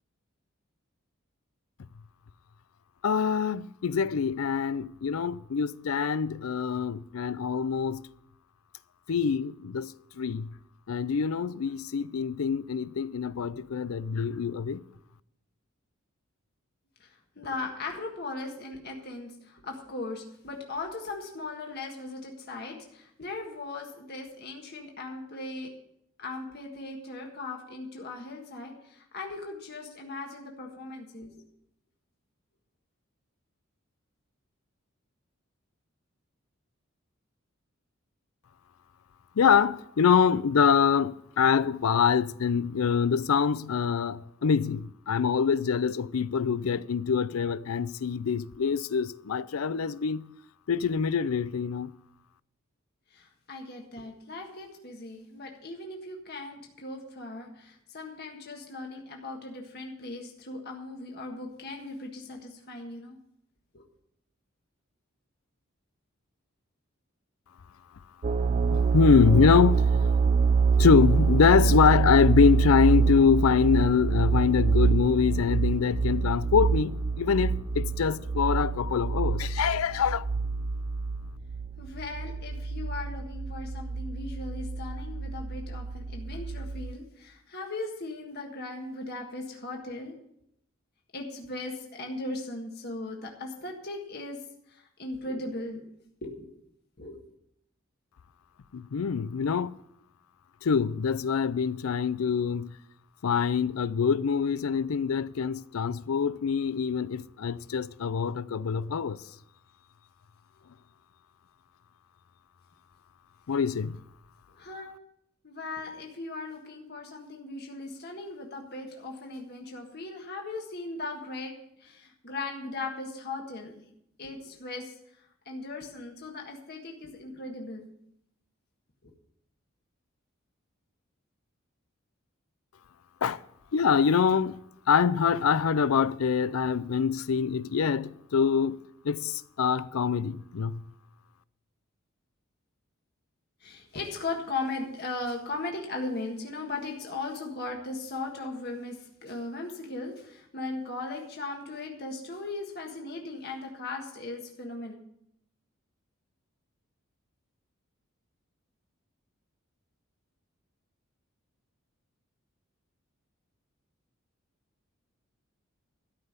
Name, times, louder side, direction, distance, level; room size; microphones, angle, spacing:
voice 1, 3.0-8.0 9.1-10.6 10.9-14.8 39.4-50.3 50.7-51.9 68.7-69.9 70.8-80.2 98.7-99.7 100.6-102.7 103.2-109.2 113.5-114.0 133.2-133.4 133.7-134.6 134.9-138.8 139.0-140.8, left 6 dB, 90° left, 0.5 m, -25 dB
voice 2, 17.0-25.7 26.2-31.4 53.1-63.2 63.7-63.8 81.8-90.1 91.1-94.4 94.7-95.9 96.2-96.5 97.0-97.2 114.5-114.9 115.4-121.5 121.8-123.8 124.2-127.9 143.6-155.0, left 2 dB, 50° left, 1.6 m, -38 dB
sound 1, 68.2-86.9, right 5 dB, 35° right, 0.4 m, -26 dB
13.5 x 5.6 x 8.0 m
head